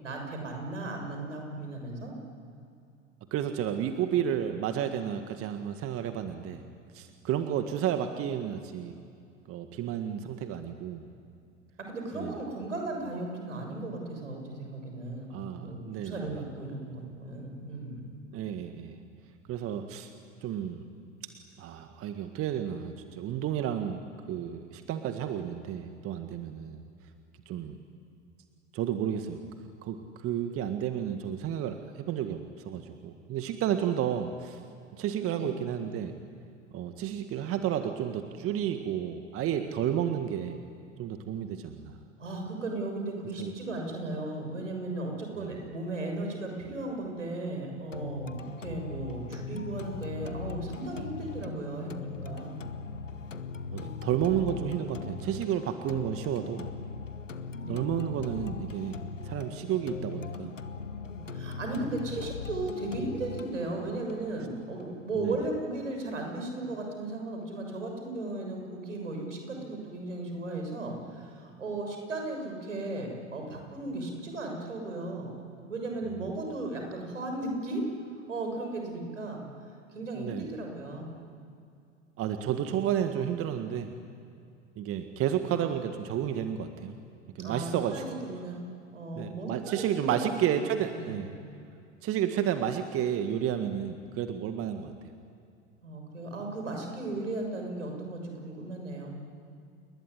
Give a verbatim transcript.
나한테 맞나 안 맞나 고민하면서 아, 그래서 제가 위고비를 맞아야 되나까지 한번 생각을 해봤는데 그런 거 주사를 맞기에는 아직 어, 비만 상태가 아니고 아 근데 그런 네. 거는 건강한 다이어트는 아닌 것 같아서 제 생각에는 아, 그 네. 주사를 맞고 이런 거는 음. 네, 네. 그래서 좀 아, 아 이게 어떻게 해야 되나 진짜 운동이랑 그 식단까지 하고 있는데 또 안 되면은 좀 저도 모르겠어요. 그, 그, 그게 안 되면은 저도 생각을 해본 적이 없어가지고 근데 식단을 좀 더 채식을 하고 있긴 하는데 어, 채식을 하더라도 좀 더 줄이고 아예 덜 먹는 게 좀 더 도움이 되지 않나. 아 그러니까요. 근데 그게 그래서 쉽지가 않잖아요. 왜냐면 어쨌건 몸에 에너지가 필요한 건데 어 이렇게 뭐 줄이고 하는 게 어우 상당히 힘들더라고요. 해보니까. 어, 덜 먹는 건 좀 힘든 것 같아요. 채식으로 바꾸는 건 쉬워도 덜 먹는 거는 이게 사람 식욕이 있다 보니까 아니 근데 채식도 되게 힘들 텐데요. 왜냐면은 어, 뭐 네. 원래 고기를 잘 안 드시는 것 같은 상관없지만 저 같은 경우에는 고기 뭐 육식 같은 것도 굉장히 좋아해서 어, 식단을 그렇게 어, 바꾸는 게 쉽지가 않더라고요. 왜냐면은 먹어도 약간 허한 느낌? 어 그런 게 드니까 굉장히 네. 힘들더라고요. 아, 네. 저도 초반에는 좀 힘들었는데 이게 계속 하다 보니까 좀 적응이 되는 것 같아요. 이렇게 아 맛있어가지고. 시간이 들면 어 네, 마, 먹을 채식을 좀 때마다 맛있게 최대, 네. 채식을 최대한 맛있게 요리하면은 그래도 먹을만한 것 같아요. 어 그래요. 아 그 맛있게 요리한다는 게 어떤 건지 궁금하네요.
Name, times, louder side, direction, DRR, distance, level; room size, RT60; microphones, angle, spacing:
voice 1, 0.0-2.1 11.9-18.1 35.3-35.5 42.2-52.6 57.6-57.9 61.1-75.3 75.7-77.8 78.3-79.4 79.9-81.1 87.4-88.6 88.9-90.3 90.9-91.2 95.8-99.1, right 2 dB, 80° right, 2 dB, 6.9 m, -36 dB
voice 2, 3.3-6.6 6.9-8.9 9.5-11.0 12.1-12.3 15.3-16.3 18.3-19.0 19.5-20.1 20.4-20.9 21.6-24.0 24.3-26.8 27.5-27.8 28.7-29.4 29.8-34.6 34.9-36.1 36.7-40.6 41.0-42.0 43.4-43.5 45.3-45.6 53.7-56.7 57.7-60.5 61.8-61.9 65.2-65.4 76.0-76.3 80.2-80.5 82.2-83.9 84.8-87.0 87.4-88.0 89.2-91.3 92.0-94.9, right 9 dB, 35° right, 7 dB, 1.8 m, -31 dB
sound 1, 47.9-65.9, left 5 dB, 90° left, 1.2 m, -40 dB
29.5 x 20.5 x 9.8 m, 2.4 s
figure-of-eight pair, 85°, 37 cm